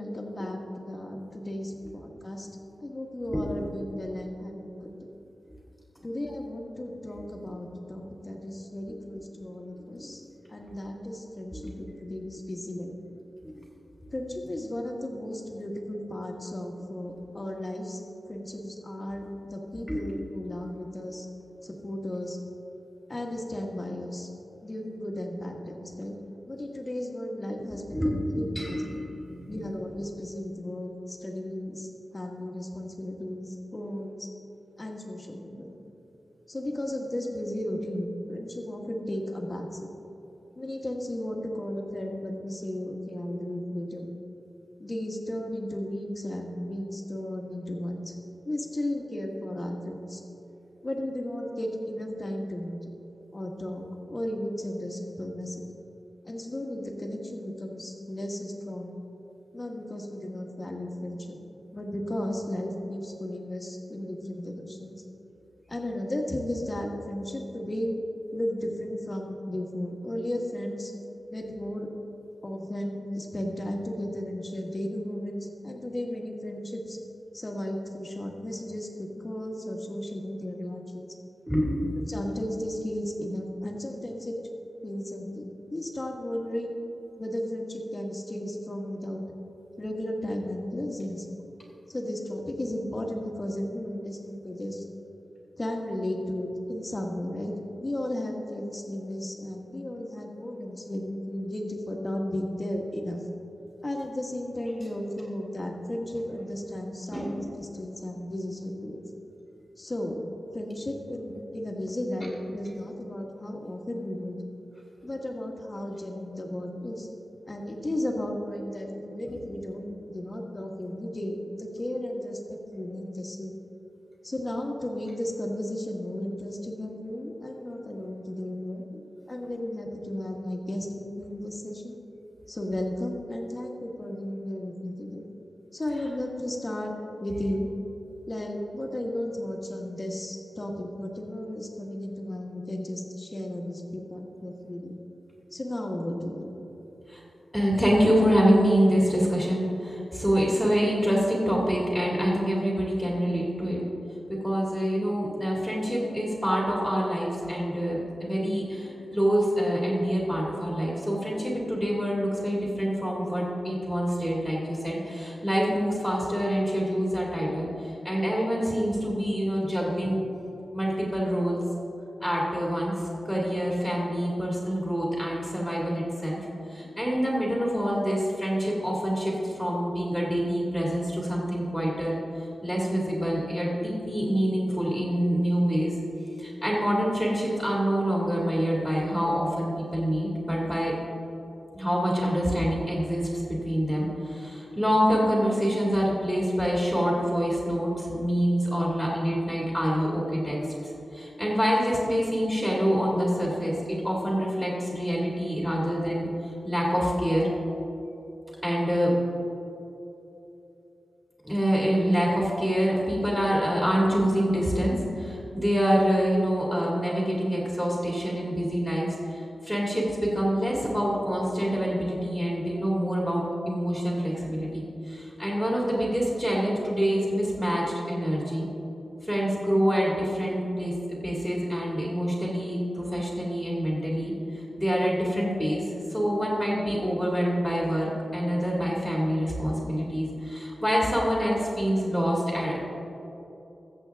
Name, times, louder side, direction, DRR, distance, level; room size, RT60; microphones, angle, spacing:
voice 1, 0.0-2.5 2.8-5.1 6.0-10.2 10.5-13.0 14.1-18.0 18.3-21.3 21.6-22.4 23.1-24.3 24.6-26.2 26.5-28.8 29.5-34.3 34.8-35.7 36.5-39.9 40.6-44.1 44.8-48.1 48.4-50.2 50.8-52.8 53.3-55.6 56.3-59.0 59.5-61.4 61.7-65.0 65.7-67.9 68.3-70.9 71.3-71.9 72.4-77.0 77.3-81.1 82.1-84.4 84.8-86.7 87.2-89.2 89.8-91.3 91.9-94.8 95.6-97.5 97.8-103.2 103.8-109.0 109.8-110.2 110.5-114.3 115.0-117.1 117.5-123.6 124.2-128.8 129.3-132.0 132.5-135.2 135.7-136.9 137.2-137.7 138.3-144.9 145.5-146.5, left 1 dB, 25° left, 1 dB, 1.3 m, -34 dB
voice 2, 27.9-29.5 81.5-82.1 107.1-107.4 147.1-147.2 147.5-153.8 154.4-167.7 168.0-170.2 170.7-171.6 172.2-176.4 176.7-182.1 182.6-185.9 186.4-190.9 191.7-193.3 193.6-200.6 200.8-206.3 206.6-207.5 208.6-209.1 211.4-228.7 229.2-230.9 231.2-234.3 234.8-235.8 236.1-242.9, equal, 5° right, -4 dB, 2.1 m, -26 dB
21.5 x 7.8 x 3.4 m, 3.0 s
wide cardioid pair, 165°, 0 cm